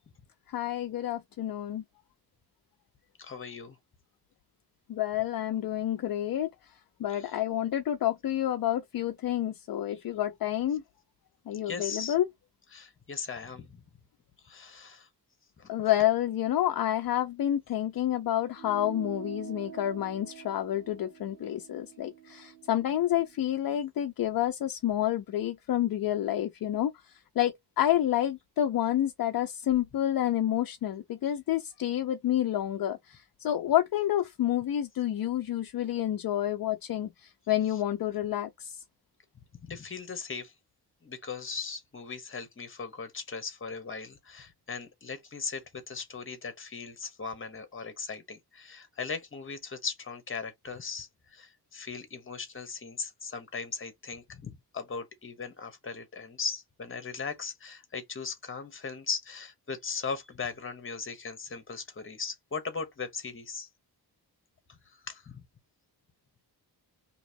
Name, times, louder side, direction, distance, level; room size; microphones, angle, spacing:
voice 1, 0.5-1.8 4.9-6.5 7.0-10.8 11.5-12.3 15.7-38.8, left 12 dB, 60° left, 0.5 m, -29 dB
voice 2, 3.2-3.8 7.1-7.4 11.6-12.2 12.7-13.8 14.4-15.1 15.6-15.7 39.7-40.5 41.0-63.7 64.7-64.8 65.1-65.4, left 5 dB, 30° left, 1.2 m, -38 dB
sound 1, 18.5-23.4, right 10 dB, 65° right, 1.0 m, -46 dB
3.0 x 2.9 x 4.5 m
wide cardioid pair, 145°, 39 cm